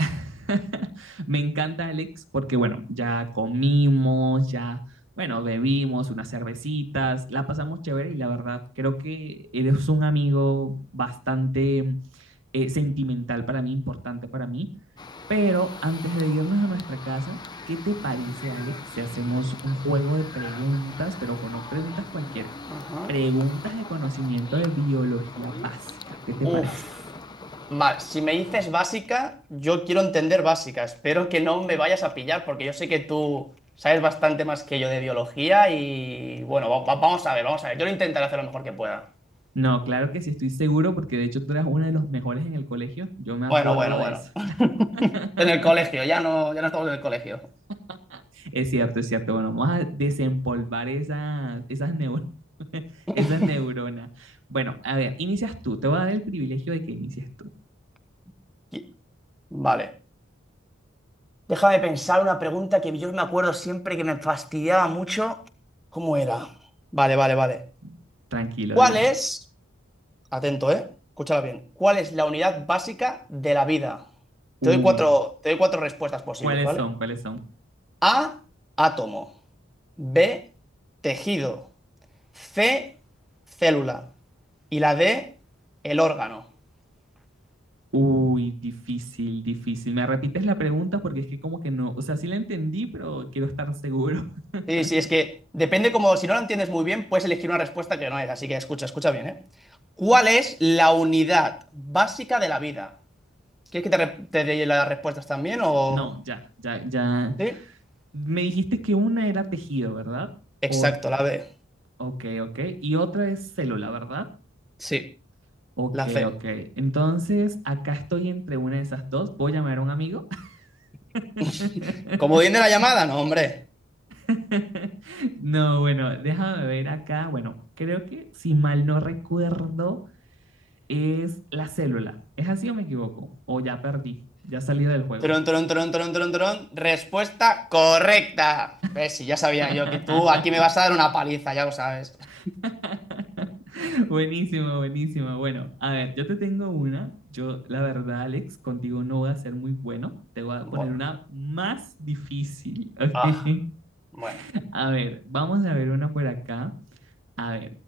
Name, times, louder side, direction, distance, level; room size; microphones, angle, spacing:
voice 1, 0.0-2.1 2.3-4.8 5.2-12.0 12.5-14.7 15.3-17.4 17.7-22.5 23.1-25.8 26.1-26.7 39.6-44.1 45.1-45.7 47.9-52.2 52.7-52.8 53.1-57.2 68.3-69.0 74.6-75.0 76.4-77.4 87.9-94.3 94.5-94.9 105.9-106.4 106.6-107.3 108.1-110.3 110.7-110.9 112.0-114.3 115.8-120.5 121.1-121.2 121.6-122.2 124.1-130.0 130.9-135.3 139.6-140.6 142.3-143.5 143.7-153.6 154.2-156.7 157.4-157.7, right 1 dB, 75° right, 2.1 m, -26 dB
sound 1, 15.0-28.7, left 3 dB, 20° left, 0.8 m, -40 dB
voice 2, 22.7-23.1 26.4-26.8 27.7-33.5 33.8-39.0 43.5-47.4 53.1-53.5 58.7-58.8 59.5-59.9 61.5-65.4 65.9-66.5 66.9-67.6 68.7-69.4 70.3-70.9 71.2-74.0 74.6-76.8 78.0-78.3 78.8-79.3 80.0-80.4 81.0-81.6 82.4-82.9 83.6-84.0 84.7-85.3 85.8-86.4 94.7-99.4 100.0-102.9 103.7-106.1 107.4-107.6 110.6-111.5 114.8-115.0 115.9-116.3 121.4-121.6 122.2-123.5 135.2-142.1 150.6-150.9 153.1-153.3 154.2-154.4, equal, ahead, 1.2 m, -23 dB
21.0 x 16.0 x 2.9 m
head